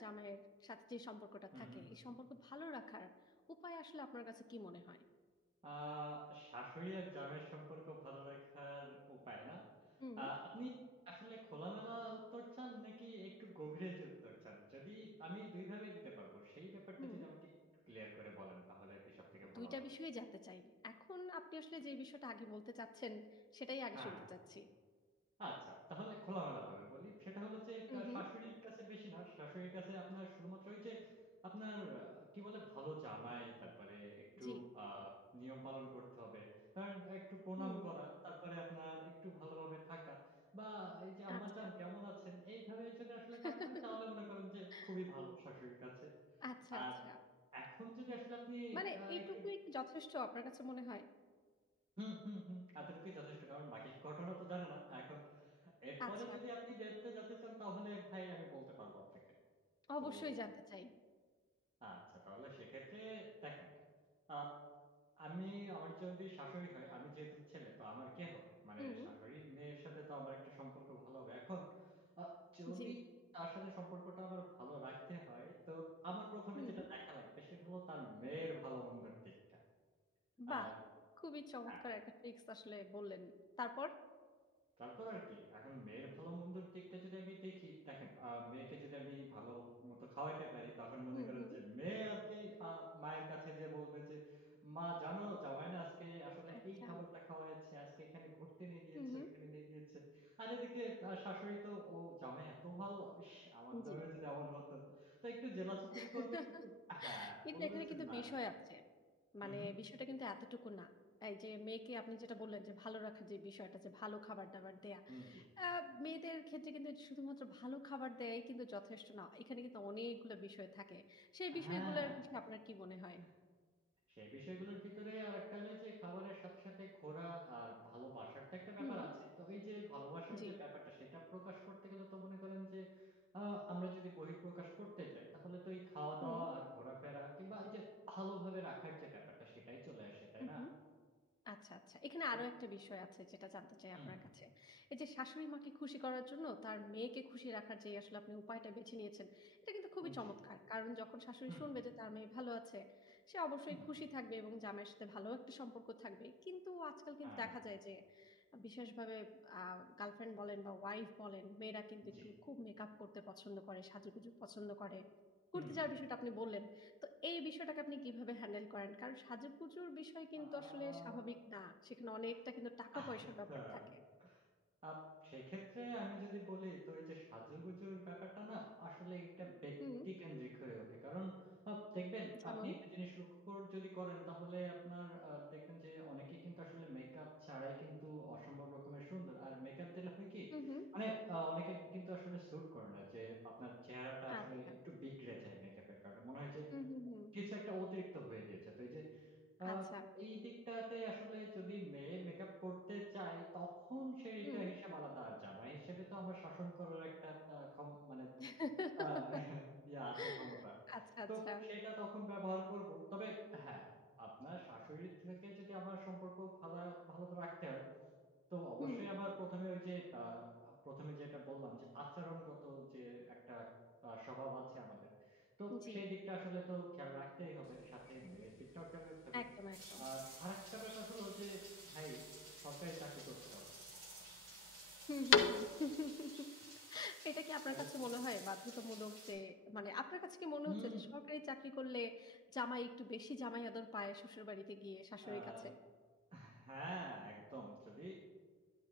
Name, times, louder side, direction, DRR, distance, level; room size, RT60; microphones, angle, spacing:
voice 1, 0.0-3.1 3.5-5.0 10.0-10.3 17.0-17.3 19.4-24.7 27.9-28.2 34.4-34.7 37.6-37.9 41.3-41.7 43.4-44.0 44.7-45.0 46.4-47.2 48.7-51.1 56.0-56.4 59.9-60.9 68.8-69.1 72.7-73.0 76.5-76.9 80.4-80.7 81.2-83.9 91.1-91.6 96.5-97.0 98.9-99.3 103.7-104.0 105.9-106.6 107.0-108.8 109.3-123.2 128.8-129.1 130.3-130.6 136.2-136.5 140.4-140.7 141.5-165.1 165.5-173.5 173.7-174.0 179.8-180.1 182.5-182.7 190.5-190.9 194.3-194.8 196.7-197.4 199.6-200.1 204.4-204.7 208.4-209.1 210.2-211.6 218.8-219.1 225.7-226.1 229.3-230.1 235.1-236.5 236.9-245.8, left 3 dB, 20° left, 8 dB, 0.3 m, -47 dB
voice 2, 1.5-1.8 5.6-9.6 10.2-10.7 11.1-17.4 17.9-19.8 23.9-24.2 25.4-31.1 31.4-36.5 36.7-46.1 46.7-47.0 47.5-49.5 52.0-59.0 60.0-60.3 61.8-63.7 64.3-64.5 65.2-72.9 73.3-79.6 80.5-80.7 81.7-81.8 84.8-106.4 106.9-108.3 109.4-109.7 115.1-115.4 121.5-122.1 123.1-123.3 124.1-140.6 142.3-142.4 143.9-144.2 150.0-150.3 151.5-151.7 153.7-153.9 157.2-157.5 162.0-162.3 165.5-165.8 170.4-171.2 172.9-173.8 174.2-174.4 174.8-179.8 180.0-190.5 190.9-196.7 197.3-208.6 209.0-210.7 211.3-213.9 214.2-217.8 218.5-223.7 224.0-229.4 230.0-232.2 232.5-233.6 237.7-237.9 240.7-241.0 245.2-245.7 246.3-248.1, right 1 dB, 25° right, -2 dB, 0.8 m, -49 dB
sound 1, 227.6-236.1, left 6 dB, 75° left, 0.5 m, -43 dB
sound 2, 229.7-239.3, right 2 dB, 80° right, 2.7 m, -56 dB
10.5 x 9.6 x 2.2 m, 1.5 s
head